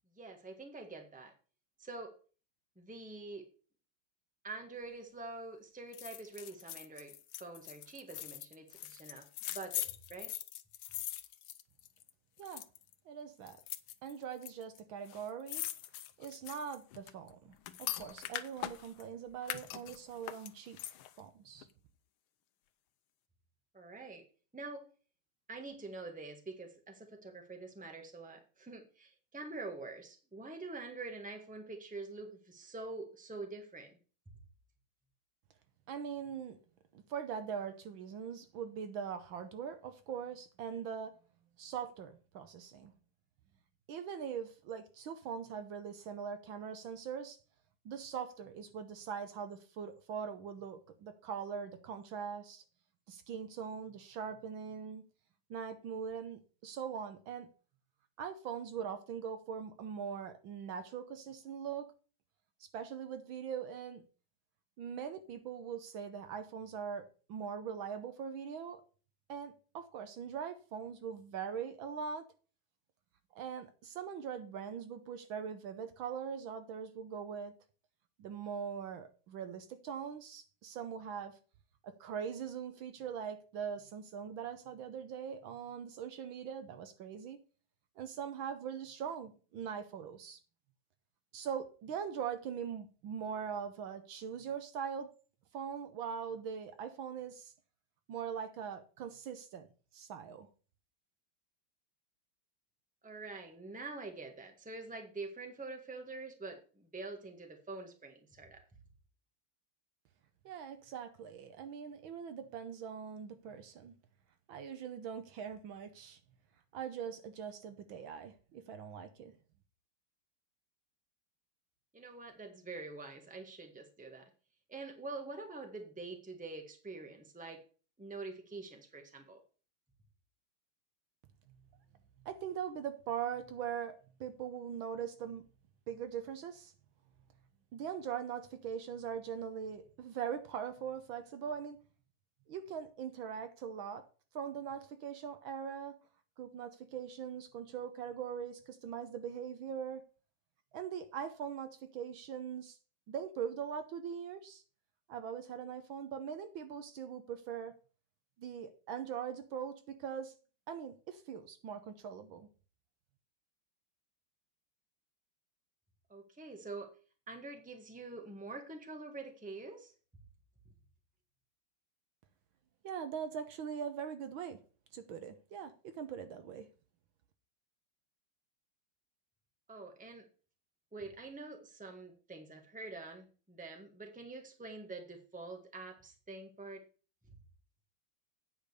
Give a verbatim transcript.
Yes, I think I get that. So the Android is low stereotype is really some Android phones are cheap, as you mentioned. It's, it's enough budget, right? Yeah, it is that. Android is just a category, it's not the phone. Of course, everyone that complains about it only saw it on cheap phones. All right. Now, I need to know this because as a photographer, this matters a lot. Camera wars. Why do Android and iPhone pictures look so, so different? I mean, for that, there are two reasons. Would be the hardware, of course, and the software processing. Even if like two phones have really similar camera sensors, the software is what decides how the pho- photo will look, the color, the contrast, the skin tone, the sharpening, night mood, and so on. And iPhones would often go for a more natural, consistent look, especially with video. And many people will say that iPhones are more reliable for video. And of course, Android phones will vary a lot, and some Android brands will push very vivid colors, others will go with the more realistic tones. Some will have a crazy zoom feature like the Samsung that I saw the other day on the social media. That was crazy. And some have really strong night photos. So the Android can be m- more of a choose your style phone, while the iPhone is more like a consistent style. All right, now I get that. So it's like different photo filters, but built into the phone's brain, sort of. Yeah, exactly. I mean, it really depends on the person. I usually don't care much. I just adjust it with A I if I don't like it. You know what? That's very wise. I should just do that. And well, what about the day to day experience, like notifications, for example? I think that would be the part where people will notice the m- bigger differences. The Android notifications are generally very powerful and flexible. I mean, you can interact a lot from the notification era, group notifications, control categories, customize the behavior. And the iPhone notifications, they improved a lot through the years. I've always had an iPhone, but many people still will prefer the Android approach because, I mean, it feels more controllable. Okay, so Android gives you more control over the chaos? Yeah, that's actually a very good way to put it. Yeah, you can put it that way. Oh, and wait, I know some things I've heard on them, but can you explain the default apps thing part?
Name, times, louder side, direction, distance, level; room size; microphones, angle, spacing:
voice 1, 0.2-1.3 1.8-2.1 2.8-3.5 4.4-7.1 7.4-10.3 23.7-24.2 24.5-24.9 25.5-34.0 103.0-108.6 121.9-124.3 124.7-127.6 128.0-129.4 166.1-166.9 167.3-169.9 179.7-180.3 180.9-186.8, right 3 dB, 5° right, 1.2 m, -46 dB
sound 1, 5.9-12.1 12.4-12.9 13.5-14.5 14.8-14.9 15.1-19.0 19.4-21.2 21.6-21.7, left 13 dB, 75° left, 1.4 m, -42 dB
voice 2, 13.1-13.6 14.0-15.6 16.2-20.8 21.2-21.7 35.9-36.6 36.9-41.2 41.6-42.9 43.9-47.4 47.8-52.6 53.1-55.0 55.5-57.5 58.2-61.9 62.6-64.0 64.8-68.8 69.3-72.3 73.3-77.5 78.2-81.4 81.8-87.4 88.0-90.4 91.3-95.1 95.5-97.5 98.1-99.7 99.9-100.5 110.4-113.9 114.5-116.2 116.7-119.3 132.2-135.5 135.9-136.7 137.7-141.8 142.5-144.0 144.3-145.9 146.4-150.0 150.7-152.8 153.1-154.6 155.1-157.7 158.4-160.3 160.7-162.5 172.8-174.6 174.9-176.7, right 7 dB, 70° right, 1.6 m, -41 dB
9.0 x 5.1 x 6.6 m
omnidirectional pair, 2.4 m